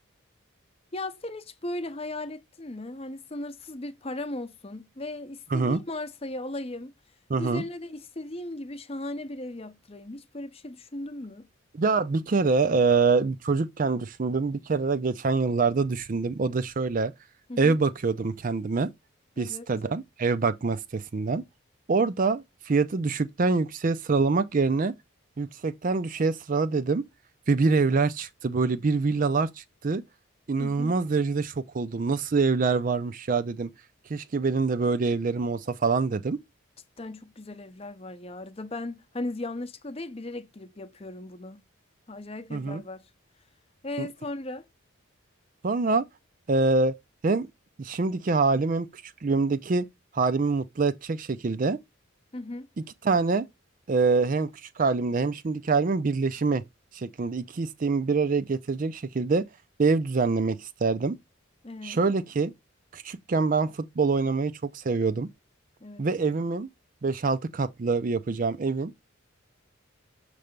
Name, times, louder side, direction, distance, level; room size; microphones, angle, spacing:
voice 1, 0.9-6.9 7.4-11.5 17.5-17.8 19.4-19.7 30.6-30.9 37.0-41.6 42.1-43.1 43.8-44.7 52.3-52.7 61.6-62.0 65.8-66.1, left 2 dB, 30° left, 0.7 m, -37 dB
voice 2, 7.3-7.6 11.7-17.1 17.6-18.9 19.4-21.4 21.9-24.9 25.4-27.0 27.5-30.0 30.5-33.7 34.1-36.4 42.5-42.8 44.0-44.1 45.6-46.0 46.5-46.9 47.2-47.5 47.8-49.8 50.1-51.8 53.0-53.5 53.9-54.5 54.8-56.6 56.9-59.4 59.8-61.2 61.8-62.5 62.9-65.3 66.0-66.7 67.0-68.9, right 4 dB, 40° right, 0.4 m, -25 dB
6.8 x 3.3 x 5.2 m
head